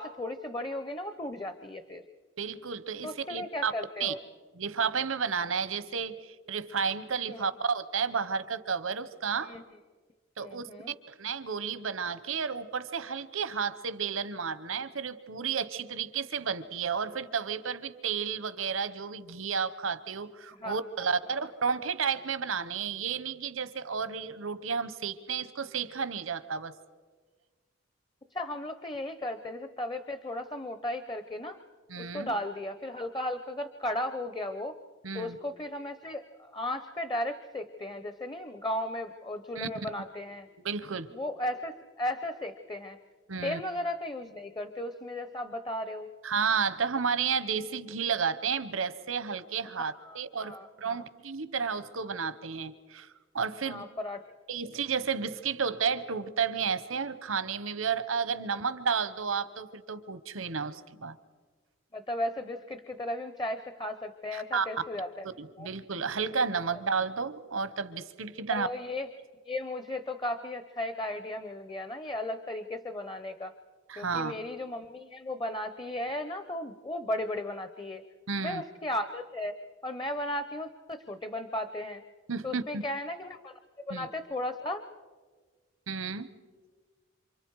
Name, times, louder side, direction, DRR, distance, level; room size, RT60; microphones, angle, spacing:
voice 1, 0.0-2.0 3.0-4.2 7.3-7.5 9.4-9.6 10.4-10.9 20.6-21.1 28.3-31.6 32.0-34.8 35.1-40.5 41.1-43.0 43.4-46.1 50.0-51.0 53.7-54.2 61.9-65.3 65.6-65.7 68.5-69.1 69.5-73.5 74.0-78.0 78.4-82.0 82.4-83.5 83.9-84.8, left 1 dB, 20° left, 10 dB, 0.7 m, -35 dB
voice 2, 2.4-3.7 4.0-4.1 4.5-9.5 10.4-10.7 11.1-26.7 31.9-32.3 35.0-35.4 39.6-39.7 40.6-41.1 43.3-43.6 46.2-53.1 53.3-53.8 54.5-61.2 64.3-64.7 65.4-68.7 73.9-74.4 78.3-78.6 82.3-82.8 83.9-84.1 85.9-86.3, right 6 dB, 85° right, 14 dB, 1.1 m, -32 dB
28.0 x 26.0 x 4.8 m, 1.5 s
head